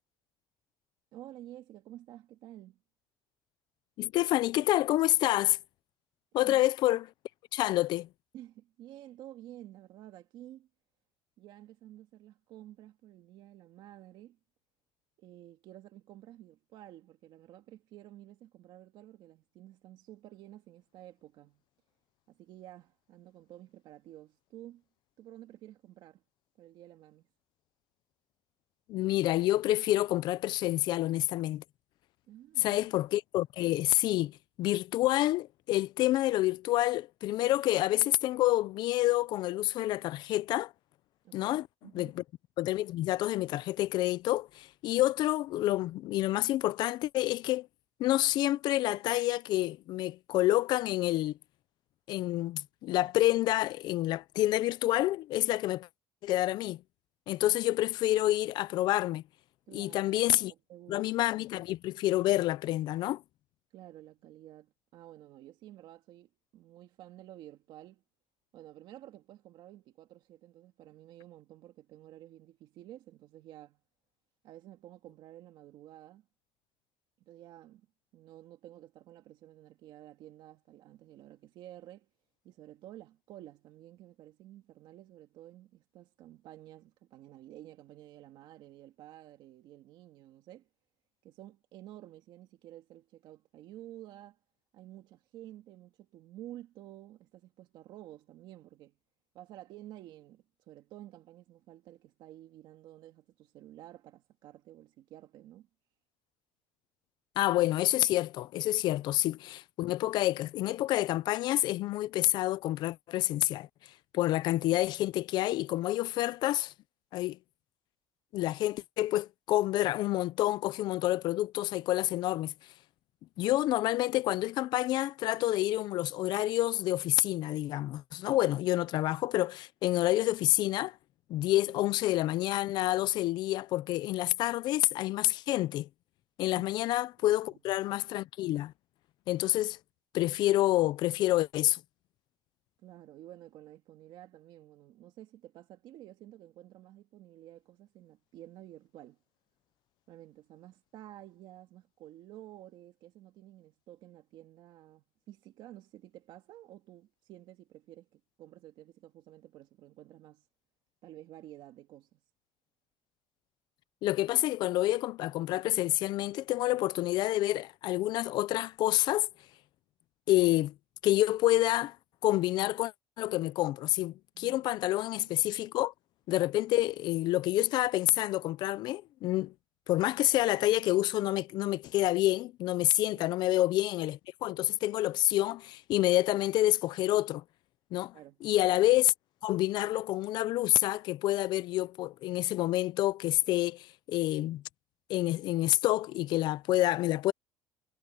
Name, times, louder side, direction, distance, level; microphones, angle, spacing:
voice 1, 1.1-2.8 6.4-6.6 8.3-10.7 11.4-14.4 15.2-21.6 22.3-24.8 25.2-26.2 26.6-27.2 32.3-32.9 41.2-42.1 59.7-60.2 60.5-61.1 63.7-68.0 68.5-73.8 74.4-76.3 77.2-77.8 78.1-82.1 82.4-90.7 91.2-94.4 94.7-99.0 99.3-105.7 131.7-131.8 136.5-136.7 137.2-137.6 142.8-149.2 150.1-160.4 161.0-162.2 174.3-174.7 175.1-175.4 183.1-183.3 188.1-188.4, right 14 dB, 55° right, 2.2 m, -51 dB
voice 2, 4.0-5.6 6.3-7.1 7.5-8.1 28.9-31.6 32.6-40.7 41.3-41.7 41.9-42.2 42.6-47.7 48.0-51.4 52.1-55.9 56.2-56.8 57.3-59.2 59.7-60.5 60.9-63.2 107.4-113.7 114.1-116.7 117.1-117.4 118.3-122.5 123.4-131.0 131.3-135.9 136.4-138.7 139.3-139.8 140.1-141.8 164.0-169.3 170.3-170.7 171.0-172.0 172.2-175.9 176.3-179.5 179.9-187.4 187.9-188.1 188.4-189.1 189.4-194.6 195.1-197.3, left 16 dB, 50° left, 0.5 m, -28 dB
cardioid pair, 165°, 10 cm